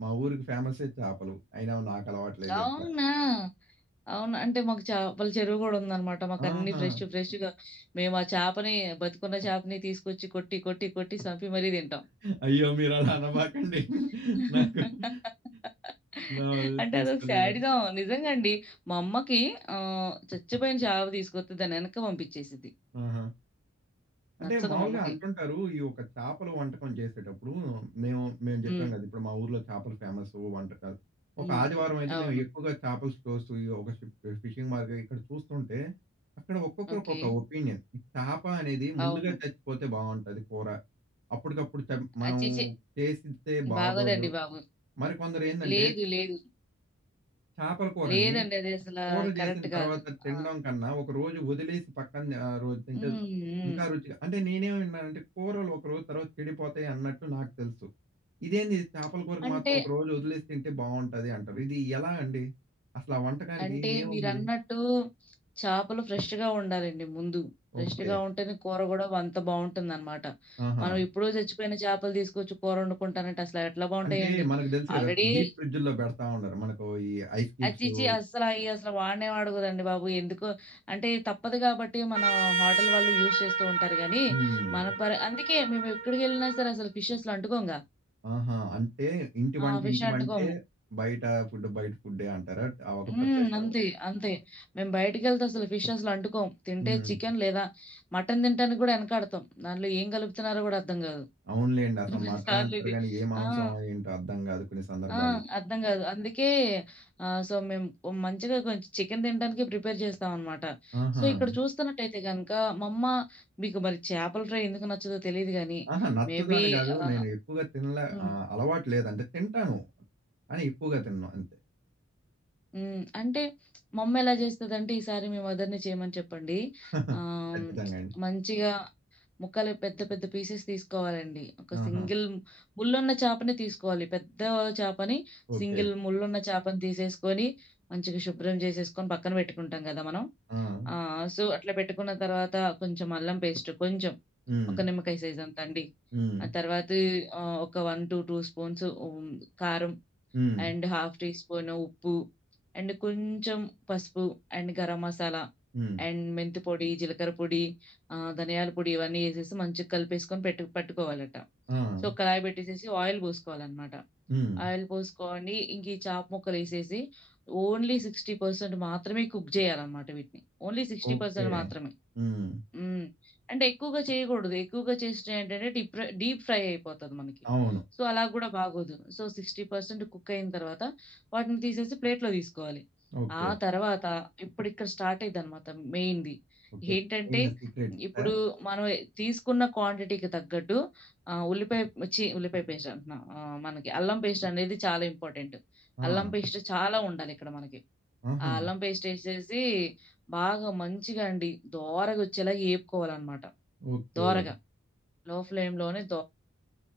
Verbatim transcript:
మా ఊరికి ఫేమస్సే చేపలు. అయినా నాకలవాట్లేదు ఇంకా. అవునా! అవును. అంటే మాకు చేపల చెరువు గూడా ఉందనమాట. మాకన్నీ ఆహా! ఫ్రెష్ ఫ్రెష్‌గా మేము ఆ చేపని బతికున్న చేపని తీసుకొచ్చి కొట్టి, కొట్టి, కొట్టి సంపి మరీ తింటాం. అయ్యో! మీరలా అనమాకండి. నాకు నా అంటే అదొక తీసుకోలేనండి. శాడిజం. నిజంగా అండి. మా అమ్మకి ఆహ్, చచ్చిపోయిన చేప తీసుకొస్తే దాన్ని ఎనక్కి పంపించేసిద్ది. ఆహా! అంటే నచ్చదు మా మామూలుగా అమ్మకి. అంటుంటారు. ఈ ఒక చేపల వంటకం చేసేటప్పుడు మేము మేము చెప్పాం హ్మ్. గదా! ఇప్పుడు మా ఊర్లో చేపలు ఫేమసు వంటకాలు. ఒక హ్మ్. ఆదివారం అయితే మేము అవును. ఎక్కువగా చేపల స్టోర్స్ ఈ ఒక షిప్ ఫిషింగ్ మార్కెట్ ఇక్కడ చూస్తుంటే అక్కడ ఒక్కొక్కరు ఓకే. ఒక్కొక్క ఒపీనియన్. ఈ చేప అనేది ముందుగా అవును. చచ్చిపోతే బావుంటది కూర. అప్పటికప్పుడు చం మనం అచ్చిచ్చి చేసిస్తే బాగోదు. బాగోదండి బాబు. మరికొందరేందంటే లేదు. లేదు. చేపల కూరని లేదండి. అది అసలా కూర చేసిన కరెక్ట్ కాదు. తర్వాత ఆ! తినడం కన్నా, ఒక రోజు వదిలేసి పక్కన ఆహ్, రోజు తింటే హ్మ్. హ్మ్. ఇంకా రుచిగా అంటే నేనేం విన్నానంటే కూరలు ఒక రోజు తర్వాత చెడిపోతాయి అన్నట్టు నాకు తెలుసు. ఇదేంది చేపల కూరకు మాత్రం అంటే, ఒక రోజు వదిలేసి తింటే బావుంటది అంటారు. ఇది ఎలా అండి? అసలు ఆ వంటకానికి అంటే ఏముంది? మీరన్నట్టు చేపలు ఫ్రెష్‌గా ఉండాలండి ముందు. ఓకే. ఫ్రెష్‌గా ఉంటేనే కూర గూడా అంత బావుంటుందనమాట. ఆహా! మనం ఎప్పుడో చచ్చిపోయిన చేపలు తీసుకొచ్చి కూర వండుకుంటానంటే అసలు ఎట్లా అంటే బావుంటాయండి? మనకు తెలుసు కదా! ఆల్రెడీ డీప్ ఫ్రిడ్జ్‌లో పెడతా ఉండారు. మనకు ఈ ఐస్ క్యూబ్సు అచ్చిచ్చి అస్సల అయి అసలు వాడనే వాడకూడదండి బాబు. ఎందుకో అంటే తప్పదు గాబట్టి మన హోటల్ వాళ్ళు యూజ్ చేస్తూ ఉంటారు గానీ, హ్మ్. మన పర అందుకే మేము ఎక్కడికెళ్ళినా సరే అసలు ఫిష్ అసలు అంటుకోంగా. ఆహా! అంటే ఇంటి ఆ! వంట ఫిష్ ఇంటి వంటే, అంటుకోము. బయట ఫుడ్ బయట ఫుడ్డే అంటారా? ఆ ఒక హ్మ్. ప్రదేశాల్లో? అంతే. అంతే. మేము బయటికెళ్తే అసలు ఫిష్ అసలు అంటుకోం. తింటే హ్మ్. చికెన్ లేదా మటన్ తినటానికి గూడా ఎనకాడతాం. దాంట్లో ఏం కలుపుతున్నారో గూడా అర్థం గాదు. అవునులెండి. కొన్ని అసలు కొన్ని మటన్ సార్లు అంటారు ఇది. గానీ, ఏ ఆ! మాంసం ఏంటో అర్థం గాదు కొన్ని ఆ! సందర్భాల్లో. అర్థం గాదు. అందుకే ఆహ్, సో, మేము మంచిగా కొంచెం చికెన్ తినడానికి ప్రిపేర్ చేస్తామనమాట. సో, ఆహా! ఇక్కడ చూస్తున్నట్టయితే గనక మా అమ్మ మీకు మరి చేపల ఫ్రై ఎందుకు నచ్చదో తెలీదు గానీ, అహా! మేబీ నచ్చదని గాదు. ఆహ్, నేను ఎక్కువగా తినలే హ్మ్. ఆహ్, అలవాటు లేదు. అంటే తింటాను. కానీ ఎక్కువగా తినను అంతే. హ్మ్. అంటే మా అమ్మ ఎలా చేస్తదంటే ఈసారి మీ మదర్‌ని చేయమని చెప్పండి. ఆహ్, ఖచ్చితంగా అండి. మంచిగా ముక్కలు పెద్ద పెద్ద పీసెస్ తీసుకోవాలండి. ఒక ఆహా! సింగిల్ ముళ్ళున్న చేపని తీసుకోవాలి. పెద్ద చేపని ఓకే. సింగిల్ ముళ్ళున్న చేపని తీసేసుకొని మంచిగా శుభ్రం చేసేసుకొని పక్కన పెట్టుకుంటాం గదా! మనం. ఆ! ఆహ్, సో, అట్లా పెట్టుకున్న తర్వాత కొంచెం అల్లం పేస్ట్ కొంచెం హ్మ్. ఒక నిమ్మకాయ సైజ్ అంత అండి. హ్మ్. ఆ తర్వాత ఆహ్, ఒక ఒకటి రెండు స్పూన్స్ హ్మ్, కారం హ్మ్. అండ్ హాఫ్ టీ స్పూన్ ఉప్పు అండ్ కొంచెం పసుపు అండ్ గరం మసాలా హ్మ్. అండ్ మెంతి పొడి, జీలకర్ర పొడి, ఆహ్, ధనియాల పొడి ఇవన్నీ ఏసేసి మంచిగా కలిపేసుకొని పెట్టు పట్టుకోవాలట. ఆ! సో, కడాయి పెట్టేసేసి ఆయిల్ పోసుకోవాలనమాట. హ్మ్. ఆయిల్ పోసుకొని ఇంక ఈ చాప ముక్కలేసేసి ఓన్లీ అరవై శాతం మాత్రమే కుక్ చేయాలన్నమాట వీటిని. ఓన్లీ అరవై ఓకే. శాతం మాత్రమే. హ్మ్. హ్మ్. అంటే ఎక్కువగా చేయకూడదు. ఎక్కువగా చేస్తే ఏంటంటే డీప్ ఫ్రై డీప్ ఫ్రై అయిపోతది మనకి. అవును. సో, అలా గూడా బాగోదు. సో, అరవై శాతం కుక్ అయిన తర్వాత వాటిని తీసేసి ప్లేట్‌లో తీసుకోవాలి. ఆ ఓకే. తర్వాత ఇప్పుడిక్కడ స్టార్ట్ అయిద్దనమాట మెయిన్‌ది. ఓకే. ఏంటంటే మెయిన్ సీక్రెట్సా? ఇప్పుడు మనం తీసుకున్న క్వాంటిటీకి తగ్గట్టు ఆహ్, ఉల్లిపాయ ఛీ! ఉల్లిపాయ పేస్ట్ అంటున్నా. ఆహ్, మనకి అల్లం పేస్ట్ అనేది చాలా ఇంపార్టెంట్. ఆ! అల్లం పేస్ట్ చాలా ఉండాలిక్కడ మనకి. ఆ ఆహా! అల్లం పేస్ట్ ఏసేసి బాగా మంచిగా అండి దోరగొచ్చేలాగా ఏపుకోవాలనమాట. ఓకే. దోరగా. లో ఫ్లేమ్‌లోనే దో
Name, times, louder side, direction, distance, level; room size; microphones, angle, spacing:
voice 1, 0.0-2.9 6.4-7.0 12.2-15.2 16.3-17.5 22.9-23.3 24.4-30.9 31.4-33.9 34.2-35.9 36.5-37.8 38.1-40.8 41.3-44.3 45.0-45.9 47.6-48.4 49.1-53.2 53.6-57.9 58.4-62.5 63.1-64.5 67.7-68.2 70.6-71.0 74.0-78.1 84.3-84.8 88.2-90.6 90.9-93.7 96.8-97.2 101.5-105.4 110.9-111.5 115.9-119.9 120.5-121.4 126.9-127.2 127.5-128.1 131.7-132.1 135.5-135.9 140.5-140.9 144.5-144.8 146.1-146.5 150.3-150.7 155.7-156.0 161.7-162.1 164.3-164.7 171.0-171.7 172.2-172.6 177.4-177.8 183.1-183.5 187.3-187.5 187.8-188.3 196.0-196.3 198.2-198.7 203.8-204.5, right 2 dB, 55° right, 0.6 m, -32 dB
voice 2, 2.5-3.5 4.1-12.0 14.3-14.9 15.8-22.6 24.4-25.1 28.6-28.9 31.4-31.8 32.1-32.4 36.9-37.4 39.0-39.4 42.2-42.7 43.7-44.6 45.6-46.4 48.1-50.0 50.3-50.5 52.9-53.9 59.4-59.9 63.6-65.1 65.6-67.5 67.8-74.5 74.9-75.5 77.6-87.8 89.6-90.5 93.1-101.3 102.1-103.8 105.1-115.8 116.2-117.2 118.1-118.4 122.7-123.5 123.9-127.8 128.2-128.9 129.4-140.3 140.9-144.1 144.8-145.9 146.4-150.0 150.6-152.2 152.7-155.5 156.0-161.4 162.0-164.0 164.6-170.2 170.6-171.9 172.7-173.1 173.5-177.3 178.0-182.8 183.3-186.4 186.8-187.5 187.9-195.5 196.0-197.7 198.4-203.5 204.2-204.5 205.3-206.2, equal, 5° left, 0.4 m, -31 dB
Trumpet, 82.1-86.7, right 5 dB, 30° right, 0.9 m, -29 dB
2.7 x 2.5 x 2.7 m
head